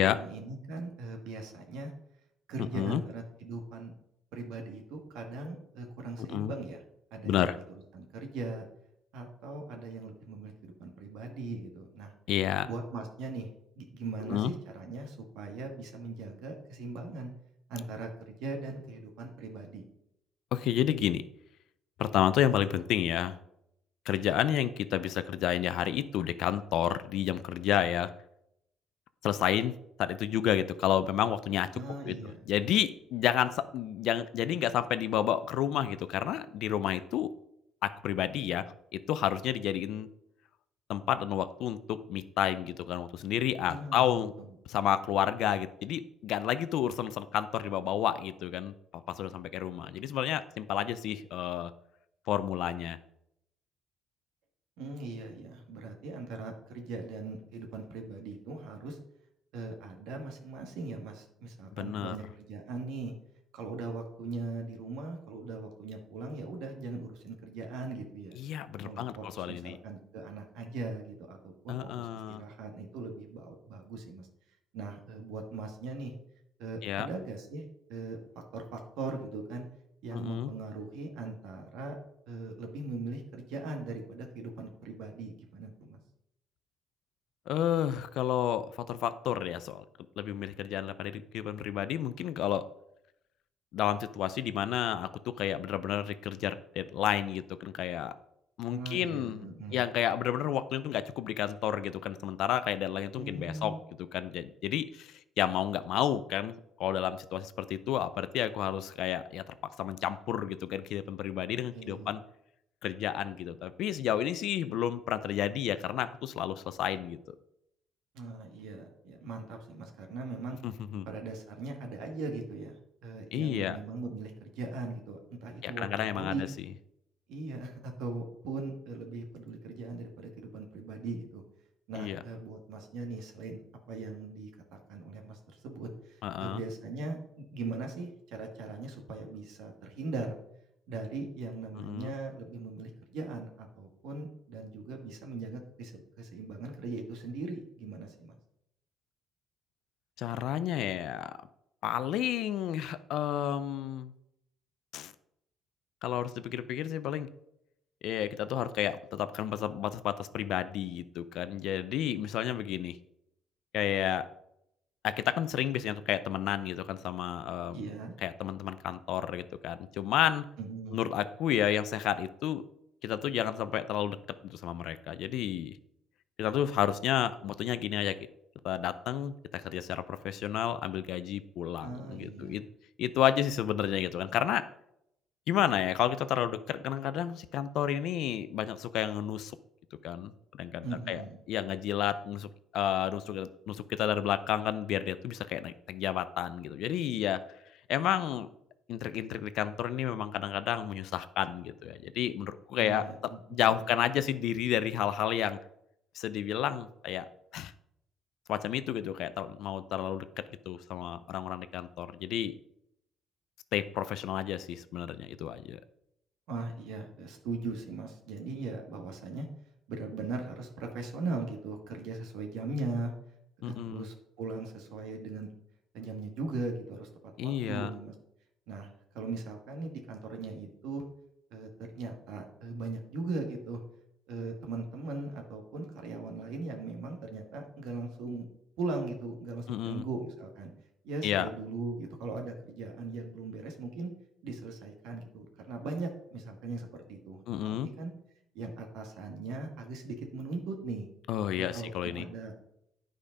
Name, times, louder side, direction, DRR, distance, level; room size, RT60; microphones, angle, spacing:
voice 1, 0.0-1.9 2.5-3.9 4.3-6.8 7.1-7.5 7.9-8.7 9.1-12.1 12.6-13.5 13.8-17.3 17.7-19.9 31.7-32.4 43.7-44.5 54.8-59.0 59.5-63.1 63.5-68.4 68.8-71.4 71.6-74.3 74.7-76.1 76.6-78.2 78.5-79.7 80.0-82.0 82.3-86.0 98.7-99.9 103.2-103.8 111.7-112.2 118.1-120.6 121.0-122.8 123.0-126.4 127.3-131.4 131.9-133.6 133.9-134.5 134.9-140.4 140.9-148.3 167.7-168.1 170.6-171.0 181.8-182.6 190.8-191.4 202.8-203.7 216.5-219.5 219.9-223.1 223.6-225.5 225.9-227.1 227.4-228.1 228.7-228.9 229.1-231.0 231.5-233.8 234.3-238.5 238.8-240.7 241.0-244.1 244.4-248.1 248.6-251.1 251.6-252.5, right 3 dB, 85° right, 3 dB, 1.7 m, -39 dB
voice 2, 2.6-3.0 6.3-6.5 7.2-7.6 12.3-12.7 14.3-14.5 20.5-21.2 22.0-23.4 24.1-28.1 29.2-31.7 32.1-32.2 32.5-37.3 37.8-38.6 38.9-40.1 40.9-44.3 44.7-51.7 52.3-53.0 61.7-62.2 68.3-69.8 71.7-72.4 76.8-77.1 80.1-80.5 87.5-89.8 90.2-92.6 93.7-98.1 98.6-106.5 106.8-112.2 112.8-117.4 120.6-121.1 123.3-123.8 125.6-126.5 131.9-132.2 136.2-136.6 141.8-142.1 150.2-151.3 151.8-154.1 154.9-155.1 156.0-157.3 158.0-163.0 163.7-164.3 165.0-167.8 168.2-170.5 170.9-172.6 173.0-174.2 174.4-175.7 176.4-178.2 178.6-182.6 183.0-184.7 185.5-189.5 190.0-191.2 191.5-197.4 197.9-198.5 198.9-203.0 203.5-205.6 206.1-207.3 207.5-207.7 208.5-210.2 210.7-212.5 213.7-215.8 223.6-224.1 227.4-227.9 239.7-240.1 241.2-241.5 247.5-247.9 251.3-252.2, left 11 dB, 80° left, 13 dB, 0.6 m, -31 dB
9.9 x 5.1 x 5.2 m, 0.78 s
supercardioid pair, 75°, 0 cm